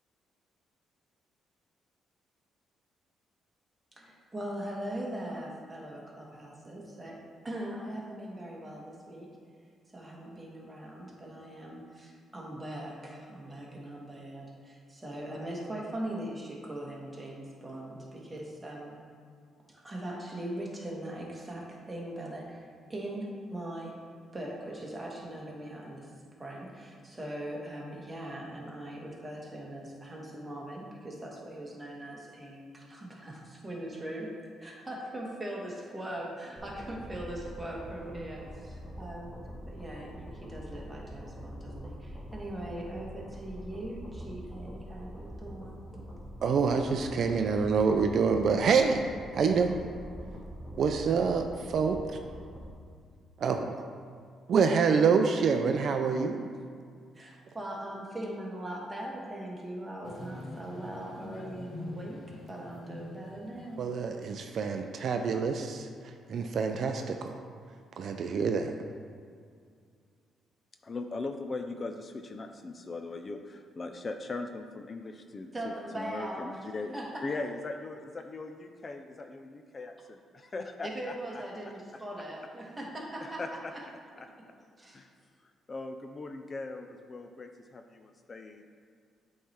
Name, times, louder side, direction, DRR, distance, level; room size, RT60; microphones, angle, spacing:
voice 1, 4.0-9.3 9.9-18.9 19.7-24.0 24.3-26.1 26.4-34.3 34.6-39.4 39.6-45.9 57.1-63.9 75.5-77.3 80.8-83.8 84.2-84.5 84.8-85.0, right 1 dB, 20° right, -3 dB, 1.4 m, -40 dB
sound 1, 36.6-52.7, equal, 10° left, 1.3 m, -45 dB
voice 2, 46.4-49.0 49.3-49.8 50.8-52.0 53.4-53.8 54.5-56.4 63.8-65.9 66.3-67.4 68.0-68.7, right 5 dB, 60° right, 5 dB, 0.4 m, -26 dB
sound 2, 60.0-64.8 65.2-65.3, left 2 dB, 50° left, 0.9 m, -46 dB
voice 3, 70.8-76.9 77.2-81.1 83.4-83.7 84.2-84.3 84.9-85.1 85.7-88.6, left 3 dB, 35° left, 6 dB, 0.4 m, -39 dB
7.9 x 3.2 x 4.4 m, 2.2 s
cardioid pair, 90°, 0 cm